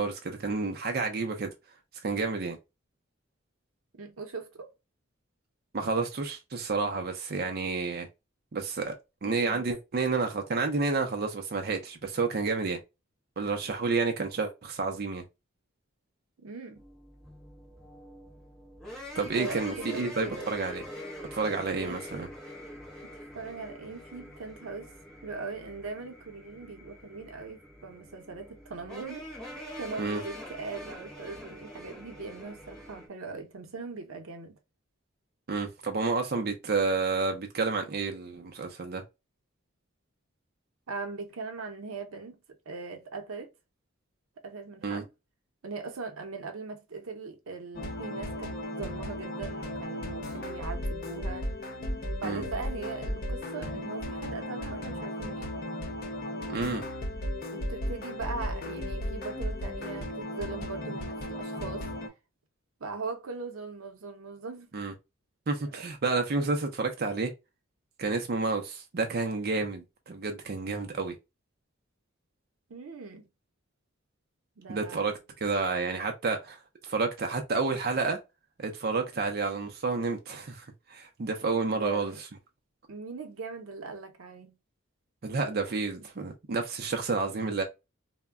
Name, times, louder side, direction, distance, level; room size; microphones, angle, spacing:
voice 1, 0.0-1.5 2.0-2.6 5.7-8.1 8.5-8.9 9.2-12.8 13.4-15.2 19.1-20.9 21.3-22.3 30.0-30.2 35.5-39.0 44.8-45.0 52.2-52.4 56.5-56.8 64.7-64.9 65.5-67.3 68.0-71.1 74.7-75.1 75.4-78.2 78.6-82.1 85.2-87.6, right 4 dB, 50° right, 0.5 m, -30 dB
voice 2, 3.9-4.7 9.2-9.7 16.4-16.8 19.3-20.5 21.6-22.0 23.0-24.9 25.2-34.6 40.9-42.4 42.7-43.5 44.4-45.1 45.6-51.5 52.2-55.5 57.5-61.9 62.8-64.7 65.7-65.8 72.7-73.2 74.6-75.1 81.7-82.2 82.9-84.6, right 4 dB, 90° right, 0.6 m, -40 dB
sound 1, 16.8-33.1, equal, ahead, 0.8 m, -44 dB
sound 2, 47.7-62.1, left 1 dB, 50° left, 0.6 m, -35 dB
2.1 x 2.1 x 3.5 m
head